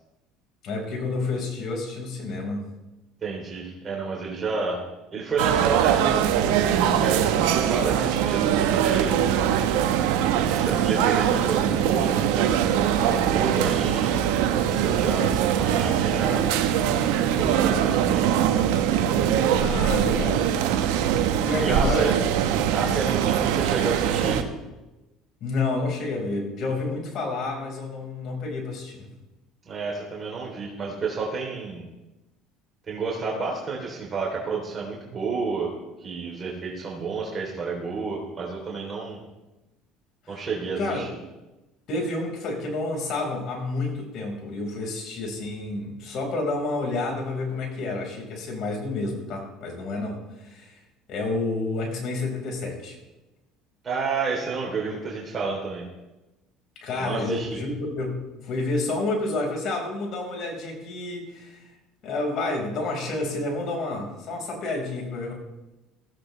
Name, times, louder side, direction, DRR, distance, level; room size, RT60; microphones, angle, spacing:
voice 1, 0.6-2.6 19.4-20.5 21.4-22.2 25.4-29.1 40.2-40.4 40.8-41.0 41.9-50.8 51.1-53.0 56.8-61.6 62.0-65.3, left 2 dB, 60° left, 1 dB, 5.2 m, -29 dB
voice 2, 3.2-4.8 5.1-9.1 10.4-12.5 12.8-14.2 14.5-16.4 17.3-18.3 21.6-22.2 22.7-24.4 29.6-31.9 32.9-35.7 36.0-39.2 40.3-41.1 53.8-55.8 57.0-57.6, right 4 dB, 35° right, -2 dB, 3.5 m, -30 dB
sound 1, 5.4-24.4, right 9 dB, 80° right, 1.2 m, -22 dB
15.5 x 15.0 x 3.3 m, 1.0 s
supercardioid pair, 85°, 0 cm